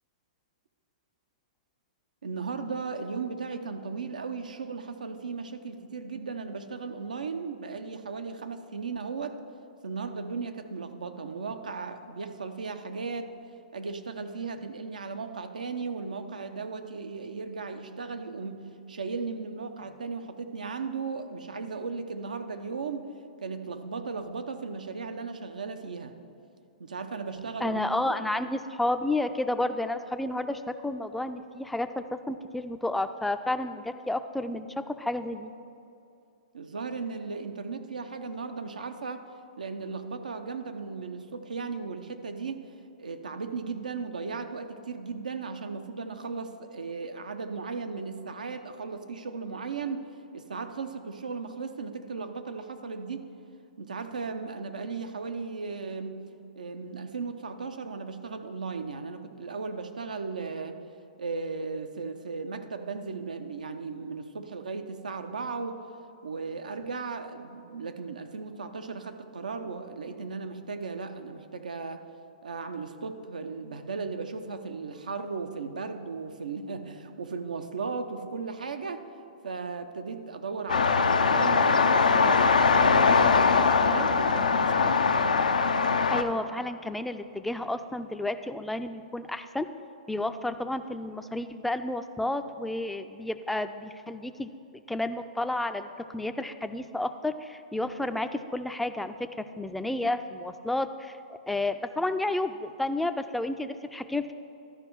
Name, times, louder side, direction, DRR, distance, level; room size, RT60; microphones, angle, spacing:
voice 1, 2.2-9.4 9.8-13.3 13.7-18.6 18.9-23.1 23.4-26.2 26.8-28.1 36.5-39.2 39.6-42.7 43.0-50.1 50.3-53.3 53.8-56.2 56.6-60.8 61.2-65.8 66.2-72.0 72.4-79.0 79.4-85.1, right 4 dB, 85° right, 7 dB, 0.7 m, -36 dB
voice 2, 27.6-35.5 86.1-89.7 90.1-94.5 94.9-104.3, left 2 dB, 5° left, 9 dB, 0.3 m, -31 dB
sound 1, 80.7-86.2, left 5 dB, 90° left, 0.5 m, -22 dB
12.5 x 5.2 x 4.5 m, 2.6 s
hypercardioid pair, 125°, 4 cm